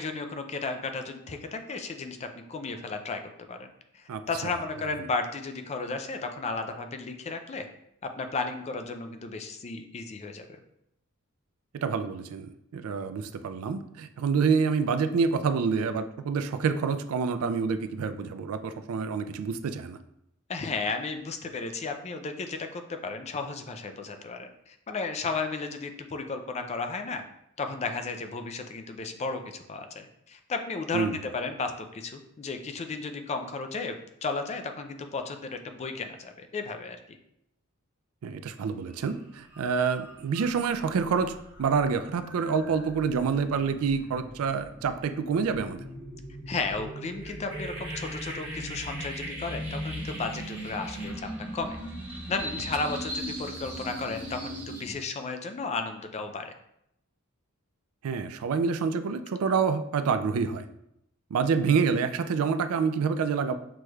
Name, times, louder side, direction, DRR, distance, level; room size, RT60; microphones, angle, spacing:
voice 1, 0.0-3.2 3.5-7.7 8.2-10.5 20.5-27.2 27.6-33.9 34.2-37.0 46.5-51.8 52.3-56.5, left 4 dB, 30° left, 7 dB, 0.4 m, -34 dB
voice 2, 4.1-4.5 11.7-20.0 30.9-31.2 38.2-45.8 58.0-60.7 61.3-63.6, right 5 dB, 80° right, 10 dB, 0.4 m, -27 dB
sound 1, 38.9-39.1 39.5-54.9, right 1 dB, 25° right, 1.3 m, -39 dB
6.0 x 3.2 x 2.3 m, 0.78 s
head